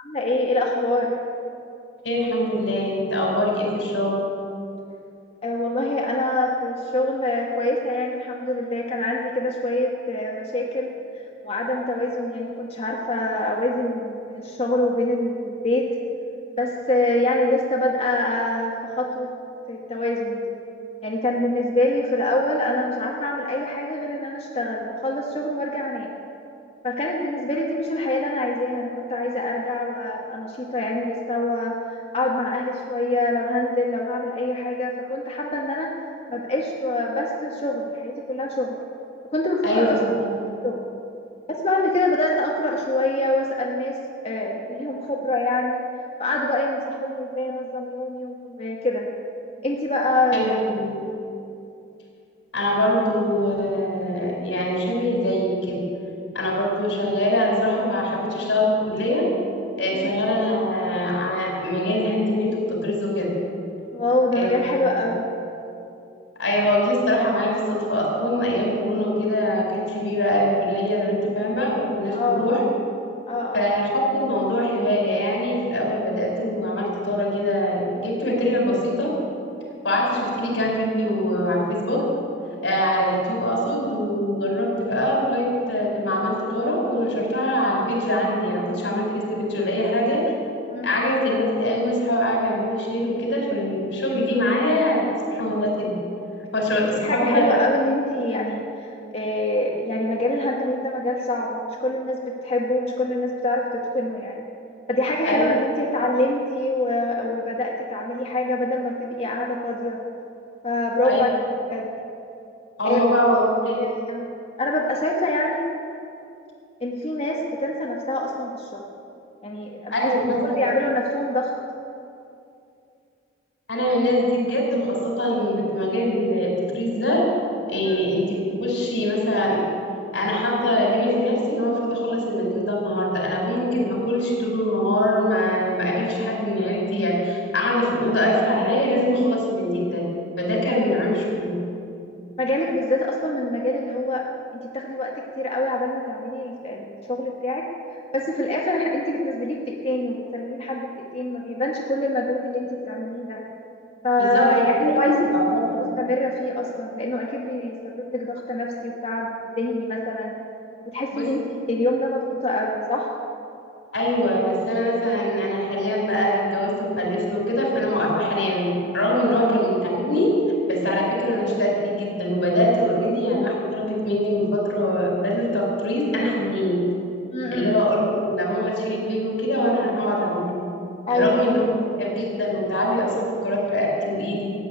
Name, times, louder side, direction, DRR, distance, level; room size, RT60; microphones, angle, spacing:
voice 1, 0.0-1.2 5.4-10.9 11.4-15.9 16.5-19.3 19.7-20.6 21.0-26.1 26.8-38.8 39.3-40.0 40.6-40.8 41.5-45.8 46.2-49.1 49.6-50.6 59.9-60.1 63.9-65.3 72.1-72.5 73.3-73.7 90.7-90.9 96.9-104.4 104.9-110.0 110.6-111.4 111.7-111.9 112.8-113.0 113.7-114.3 114.6-115.6 116.8-118.8 119.4-120.1 120.4-121.5 127.8-127.9 140.7-141.0 142.4-144.2 144.5-147.6 148.1-153.4 154.0-155.1 156.0-160.3 160.8-163.1 169.3-169.5 177.3-177.8 181.1-181.4, left 1 dB, 35° left, -1 dB, 1.3 m, -25 dB
voice 2, 2.0-4.2 39.6-40.3 50.3-51.0 52.5-55.8 56.3-59.3 59.8-63.3 64.3-64.7 66.4-72.6 73.5-79.1 79.8-82.1 82.6-90.2 90.8-95.9 96.5-97.6 105.2-105.5 111.0-111.2 112.8-113.9 119.9-120.7 123.7-127.2 127.7-129.6 130.1-140.0 140.4-141.6 154.2-155.9 161.1-161.3 163.9-170.4 170.7-176.8 177.5-180.5 181.1-181.7 181.9-184.5, equal, 85° left, -1 dB, 4.6 m, -23 dB
14.5 x 8.6 x 9.5 m, 2.6 s
head